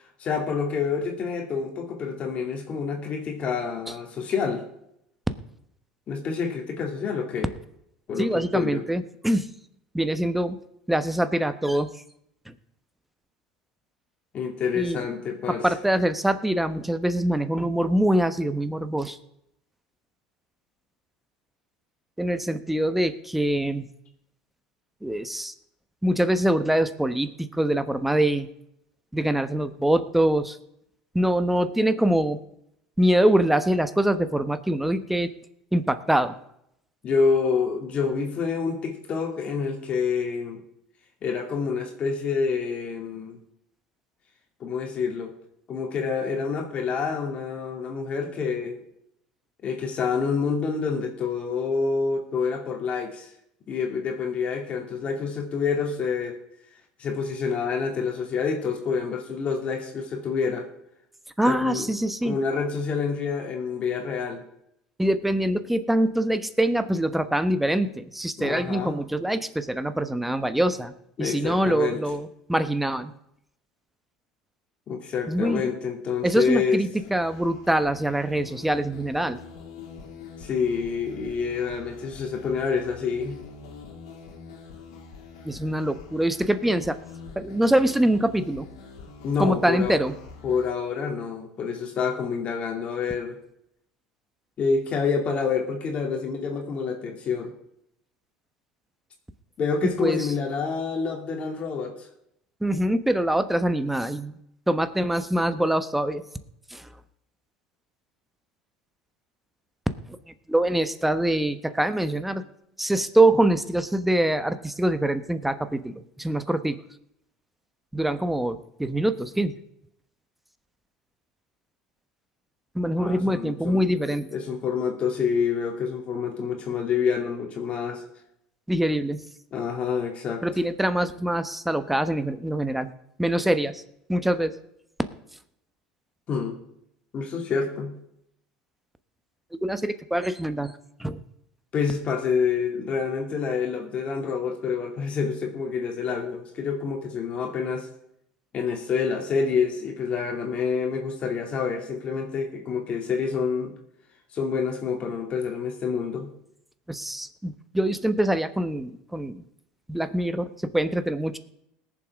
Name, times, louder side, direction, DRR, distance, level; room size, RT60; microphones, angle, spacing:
voice 1, 0.2-4.6 6.1-7.5 8.1-8.8 14.3-15.7 37.0-40.6 41.2-43.4 44.6-45.3 45.7-48.8 49.6-53.3 53.7-56.4 57.0-60.7 61.5-61.9 62.2-64.4 68.4-69.0 71.2-72.0 74.9-76.8 80.4-83.4 89.2-90.0 90.4-93.4 94.6-97.5 99.6-101.9 123.0-128.0 129.5-130.5 136.3-136.6 137.1-137.9 141.7-147.9 148.5-153.7 154.3-156.3, left 5 dB, 45° left, 2 dB, 2.5 m, -27 dB
voice 2, 8.2-9.5 9.9-10.6 10.9-11.9 14.7-15.1 15.5-19.2 22.2-23.9 25.0-25.5 26.0-28.5 29.1-30.6 31.1-32.4 33.0-35.3 35.7-36.3 61.4-62.4 65.0-70.9 71.2-73.1 75.3-75.6 76.2-79.4 85.4-87.0 87.4-88.7 89.4-90.1 100.0-100.3 102.6-104.3 104.7-106.2 106.7-106.9 110.5-112.4 112.8-116.8 117.9-119.5 122.7-124.3 128.7-129.2 130.4-132.9 133.2-133.8 134.1-134.6 139.6-140.7 141.0-141.2 156.9-159.4 159.9-161.4, right 1 dB, 5° right, 11 dB, 1.0 m, -24 dB
sound 1, 77.0-90.7, left 4 dB, 85° left, 2.3 m, -45 dB
20.5 x 7.3 x 3.6 m, 0.77 s
hypercardioid pair, 90°, 3 cm